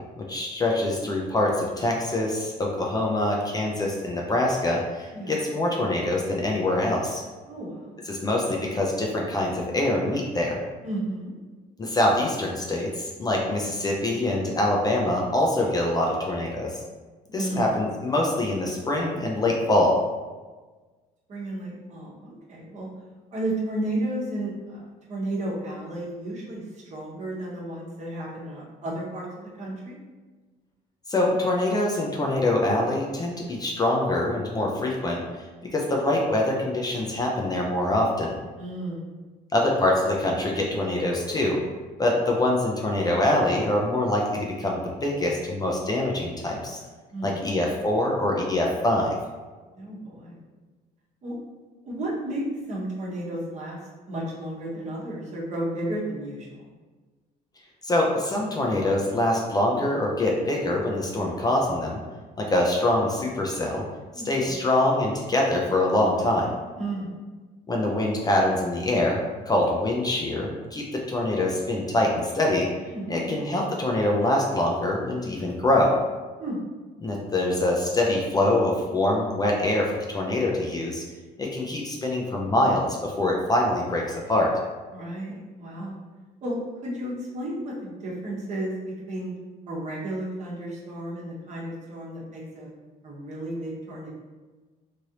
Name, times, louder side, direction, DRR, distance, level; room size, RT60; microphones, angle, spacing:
voice 1, 0.2-7.2 8.1-10.6 11.8-16.8 17.3-20.0 31.1-35.2 35.7-38.3 39.5-41.6 42.0-46.8 47.2-49.1 57.8-62.0 62.4-63.8 64.2-66.5 67.7-69.2 69.5-72.7 73.1-75.9 77.0-81.0 81.4-84.5, left 1 dB, 25° left, -1 dB, 0.4 m, -24 dB
voice 2, 5.1-5.5 7.5-8.1 10.8-11.3 17.3-17.6 21.3-22.9 23.3-30.0 38.5-39.1 47.1-47.6 49.7-50.4 51.2-51.3 51.8-53.8 54.1-56.7 64.1-64.6 66.8-67.1 72.9-73.3 76.4-76.6 84.9-86.0 86.4-89.3 89.7-92.7 93.0-94.1, right 1 dB, 45° right, -5 dB, 1.1 m, -33 dB
3.2 x 2.5 x 2.8 m, 1.3 s
cardioid pair, 110°, 17 cm